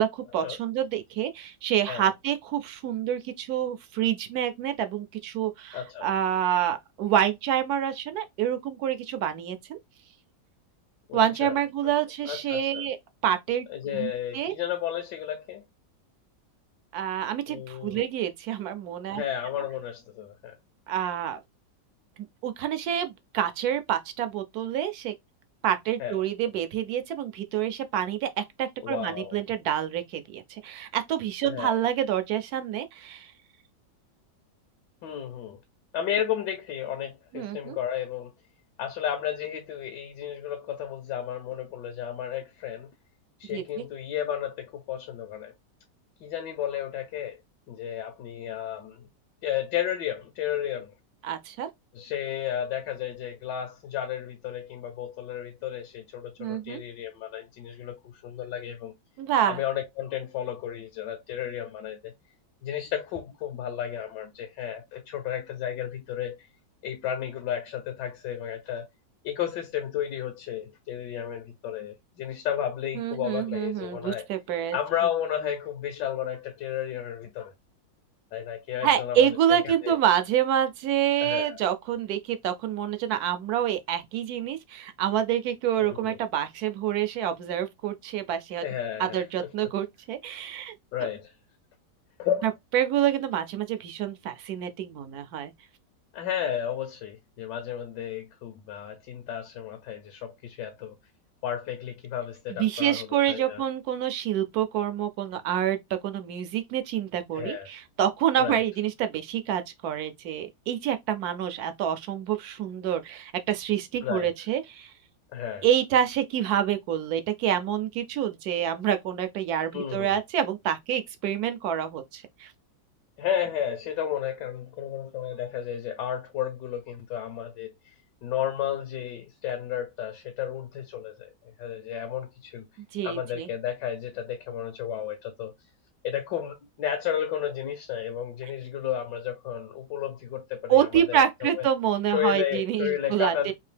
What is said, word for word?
খুব হ্যাঁ, হ্যাঁ। পছন্দ দেখে সে হ্যাঁ। হাতে খুব সুন্দর কিছু ফ্রিজ ম্যাগনেট এবং কিছু আচ্ছা। আ ওয়াইন চাইমার আছে না? এরকম করে কিছু বানিয়েছেন। ওয়াইন উইন্ডচার চাইমার গুলা হচ্ছে সে আচ্ছা, আচ্ছা। পাটের এই যে নিচে কি যেন বলে সেগুলাকে? আ আমি ঠিক ভুলে উম গিয়েছি আমার মনে হ্যাঁ, আসছে না। আমারও মনে আসতেছে না। হ্যাঁ। আ ওখানে সে কাঁচের পাঁচ টা বোতলে সে পাটের হ্যাঁ। দড়ি দিয়ে বেঁধে দিয়েছে এবং ভিতরে সে পানিতে একটা, একটা করে মানি ওয়াও! প্ল্যান্টের ডাল রেখে দিয়েছে। এত ভীষণ ভাল হ্যাঁ। লাগে দরজার সামনে। হুম, হুম। আমি এরকম দেখছি অনেক হুম, সিস্টেম হুম। করা এবং আসলে আমরা যেহেতু এই জিনিসগুলোর কথা বলছি আমার মনে পড়ল যে আমার এক ফ্রেন্ড সে জি, জি। কিন্তু ইয়ে বানাতে খুব পছন্দ করে। কি জানি বলে ওটাকে? যে আপনি আম টে টেরারিয়াম, টেরারিয়াম। আচ্ছা। সে আ দেখা যায় যে গ্লাস জারের ভিতরে কিংবা বোতলের ভিতরে সে ছোট, ছোট হুম, হুম। টেরারিয়াম বানায়। জিনিসগুলো খুব সুন্দর লাগে এবং আমি বাহ! অনেক কনটেন্ট ফলো করি যারা টেরারিয়াম বানায় দেয়। জিনিসটা খুব, খুব ভাল লাগে আমার যে হ্যাঁ, ছোট একটা জায়গার ভিতরে এই প্রাণীগুলো একসাথে থাকছে এবং একটা ইকোসিস্টেম তৈরি হচ্ছে টেরারিয়াম এর ভিতরে। জিনিসটা ভাবলেই হুম, খুব হুম, অবাক হুম, লাগে যে হুম। মনে হয় বুঝতে পেরেছি। আমরাও মনে হয় খুব বিশাল বড় একটা টেরারিয়াম এর ভিতরে। তাই না? কেউ হ্যাঁ, একজন আমাদেরকে এগুলা এখানে কিন্তু মাঝে, মাঝে হ্যাঁ। যখন দেখি তখন মনে হচ্ছে না আমরাও এই একই জিনিস আমাদেরকে কেউ হুম, ওরকম হুম। একটা বাক্সে ভরে সে অবজার্ভ করছে বা সে হয়তো হ্যাঁ, আদর হ্যাঁ। যত্ন করছে। তো রাইট। ব্যাপারগুলো কিন্তু মাঝে, মাঝে ভীষণ ফ্যাসিনেটিং মনে হয়। হ্যাঁ, অবশ্যই। যে মাঝে মধ্যে খুব আ চিন্তা আসে মাথায় যে সবকিছু এত পারফেক্টলি কিভাবে সেট আপ করা বিশেষ হলো, করে তাই না? যখন কোনো শিল্পকর্ম, কোনো আর্ট বা কোনো মিউজিক নিয়ে চিন্তা করি, হ্যাঁ, তখন আমার রাইট। এই জিনিসটা বেশি কাজ করে যে, এই যে একটা মানুষ এত অসম্ভব সুন্দর একটা সৃষ্টি রাইট। করেছে, হ্যাঁ। এইটা সে কিভাবে করল? এটা কি এমন কিছু যে আমরা কোনো একটা ইয়ার হুম, ভিতরে হুম। আছি এবং তাকে এক্সপেরিমেন্ট করা হচ্ছে। হ্যাঁ, হ্যাঁ, সেটা মনে হয় কারণ কোন, কোন সময় দেখা যায় যে আর্ট ওয়ার্ক গুলো কিন্তু আমাদের নরমাল যে স্ট্যান্ডার্ড টা সেটার ঊর্ধ্বে চলে যায়। দেখা যায় যে এমন কিছু জি, জি। আমাদেরকে দেখায় যেটা দেখে মনে হচ্ছে ওয়াও! এটা তো এটা খুব ন্যাচারাল কোন জিনিস না এবং জিনিসগুলো আমরা যখন উপলব্ধি করতে পারি অতি আমাদের প্রাকৃত একেবারে মনে হয় শরীরে শরীরে জিনিসগুলা কাঁটা যে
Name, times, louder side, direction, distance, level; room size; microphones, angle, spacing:
voice 1, 0.0-9.8 11.1-13.0 13.2-13.6 13.9-14.5 16.9-19.2 20.9-21.4 22.4-25.1 25.6-33.3 37.3-37.8 43.5-43.9 51.2-51.7 56.4-56.8 59.2-59.6 73.0-74.8 78.8-88.6 89.0-90.7 92.4-95.5 102.5-114.9 115.6-122.5 132.8-133.5 140.7-143.5, right 10 dB, 70° right, 1.0 m, -27 dB
voice 2, 5.7-6.1 11.1-11.6 12.2-12.9 13.7-15.6 17.5-18.0 19.1-20.6 26.0-26.2 28.8-29.4 31.4-31.8 35.0-35.6 35.9-38.3 38.8-42.9 43.4-45.5 46.2-47.4 47.7-49.0 49.4-50.9 51.9-58.9 59.5-62.1 62.6-66.4 66.8-68.9 69.2-74.3 74.7-77.5 78.3-80.0 81.2-81.6 85.8-86.2 88.6-89.5 90.9-91.3 92.2-92.5 96.1-101.0 101.4-103.6 107.3-107.7 108.4-108.6 114.0-114.3 115.3-115.7 119.7-120.2 123.2-127.9 128.2-131.3 131.6-132.7 133.0-135.5 136.0-141.7 142.1-143.5, left 10 dB, 80° left, 1.3 m, -32 dB
3.3 x 2.7 x 3.2 m
omnidirectional pair, 1.9 m